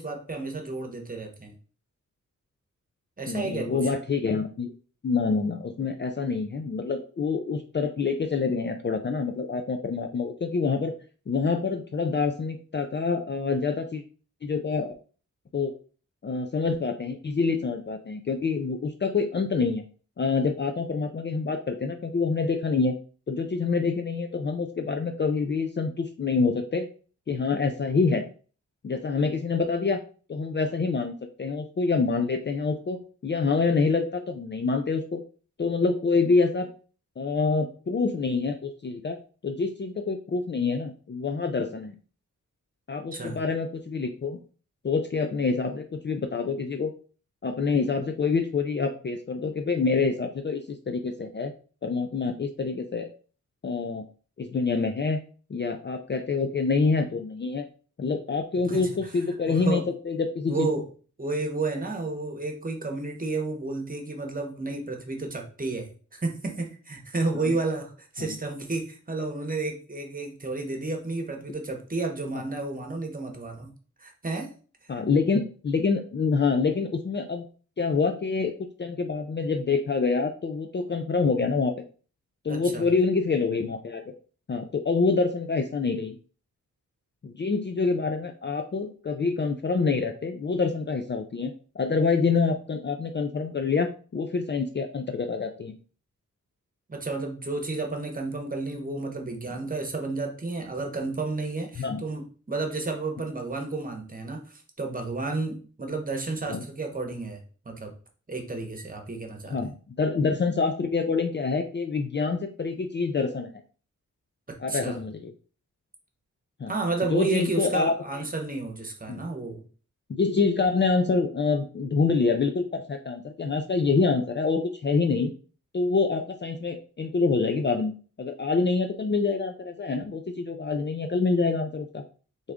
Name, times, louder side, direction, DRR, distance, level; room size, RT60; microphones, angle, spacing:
voice 1, 0.0-1.5 3.2-3.9 43.1-43.4 58.7-58.9 59.5-59.8 60.5-60.8 61.2-73.7 74.0-74.5 82.5-82.9 96.9-107.9 108.3-109.6 114.5-115.0 116.7-119.6, right 3 dB, 25° right, 2 dB, 1.1 m, -31 dB
voice 2, 3.3-4.7 5.0-10.9 11.3-14.0 14.4-14.9 15.5-15.7 16.2-19.8 20.2-23.0 23.3-26.9 27.3-28.2 28.8-30.0 30.3-35.2 35.6-36.7 37.2-39.2 39.4-41.9 42.9-44.4 44.8-46.9 47.4-51.5 51.8-53.1 53.6-54.1 54.4-55.2 55.5-57.7 58.0-60.7 67.3-67.5 68.3-68.4 74.9-77.4 77.8-78.5 78.8-81.7 82.4-84.1 84.5-86.2 87.2-95.7 101.8-102.0 106.5-106.6 109.5-113.5 114.6-115.3 116.6-116.7 117.1-117.9 119.1-119.2 120.1-125.3 125.7-132.0, left 4 dB, 35° left, 5 dB, 0.4 m, -26 dB
3.9 x 3.5 x 3.6 m, 0.39 s
wide cardioid pair, 115°, 32 cm